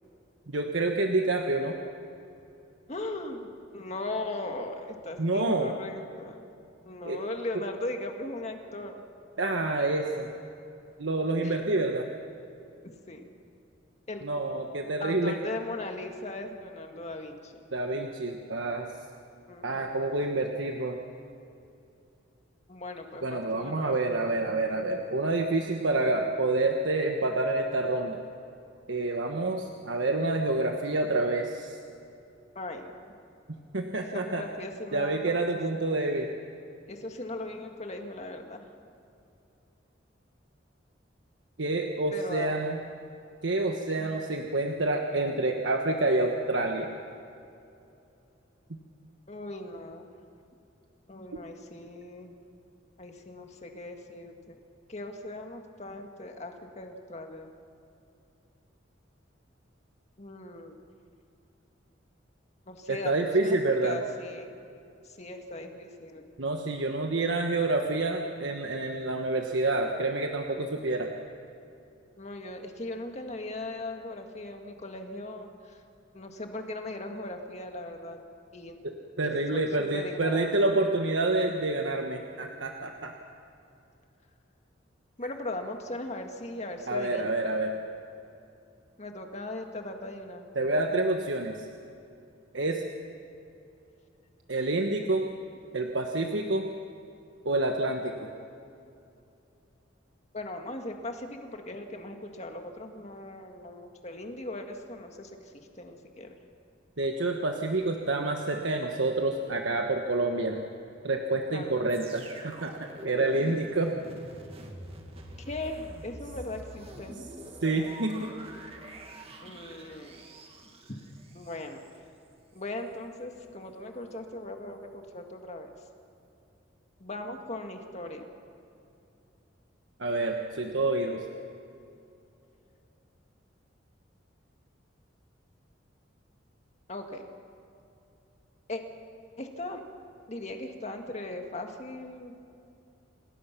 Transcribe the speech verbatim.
Yo creo que es DiCaprio, ¿no? No, estás No. incorrecto. No, Eh, Leonardo DiCaprio es un actor. ah, ese. Lo- los invertí, ¿verdad? Sí. El No, qué autor de terrible. Mona Lisa es Leonardo da Vinci. Da Vinci, Paz. Ah, Ujú. ¿cómo puedo invertirlo? Bueno, pues Bueno, vas pues tú de vamos a ver, nuevo. a ver, a ver, a ver. Una difícil para poderte empatar en esta ronda. Eh, vamos a ver una de geografía otra vez. Ay, geografía sí me Ya da vi que era tu punto pereza. débil. Eso sí no lo vi en el colegio, la verdad. ¿Qué Pero dale. océano, qué océano se encuentra entre África y Australia? Uy, no. Uy, no, ahí sí. Ahí sí no sé qué decirte. ¿Qué océano está entre África y Australia? Mm, no sé, Está dame opciones difícil, porque ¿verdad? sí, sí está difícil. No, si yo no diera geografía en, en la universidad, créeme que tampoco supiera. No, yo, es que yo nunca en la vida he dado geografía en mi colegio, no sé por qué no me dieron geografía, la verdad. Y, y soy Terrible, súper perdí- perdiste la ignorante. oportunidad de, de ganarme. Bueno, pero dame opciones a ver si, a ver si A ver, a adivino. ver, a ver. Me toca de tratar de adivinar. Te voy a dar tres opciones. ¿Es el Índico, el Pacífico o el Atlántico? Bueno, vamos a decir Pacífico porque es el que más he escuchado. Los otros no, no mucho. El Índigo, eso no sé si existe ni siquiera. De hecho, el Pacífico está más cerca de nosotros acá por Colombia. Respuesta incorrecta. Era el Índico. ¿Qué? Eso en verdad existe. Sí. Mm, bueno, voy a entonces, como tú me escuchaste, voy a tratar de escucharte otra vez. Vamos con la historia. A ver, soy todo oídos. Ok. Eh, esta diría que está entre fácil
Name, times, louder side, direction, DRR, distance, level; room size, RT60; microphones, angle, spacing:
voice 1, 0.5-1.7 5.2-5.7 7.0-7.2 9.4-10.3 11.0-12.1 14.2-15.3 17.7-18.9 19.6-21.0 23.2-28.2 28.9-31.8 33.7-34.4 34.9-36.3 41.6-42.8 43.4-46.9 62.9-64.0 66.4-71.1 78.8-83.1 86.9-87.8 90.5-91.6 92.5-92.8 94.5-95.2 95.7-96.6 97.4-98.3 107.0-110.6 111.0-113.9 117.6-118.3 130.0-131.2, right 2 dB, 75° right, 3 dB, 1.3 m, -28 dB
voice 2, 2.9-3.4 3.7-6.4 6.9-9.0 11.4-11.6 12.8-13.3 14.1-14.3 15.0-17.6 19.5-19.9 22.7-24.0 32.6-33.0 34.1-35.3 35.7-35.8 36.9-38.6 42.1-42.6 44.0-44.1 49.3-50.1 51.1-52.3 53.0-54.6 54.9-57.5 60.2-60.8 62.7-63.6 63.8-64.5 65.0-66.2 72.2-75.8 76.1-78.2 78.5-78.8 79.2-79.7 79.9-80.7 85.2-87.3 89.0-90.5 100.3-106.4 111.5-111.7 115.5-117.2 119.4-120.3 120.9-121.0 121.3-121.8 122.5-125.7 127.0-128.3 136.9-137.3 138.7-138.8 139.4-139.8 140.3-142.3, left 2 dB, 35° left, 4 dB, 1.8 m, -38 dB
sound 1, 111.9-122.0 122.6-122.7, right 1 dB, 30° right, 2.0 m, -46 dB
27.5 x 18.5 x 6.0 m, 2.7 s
head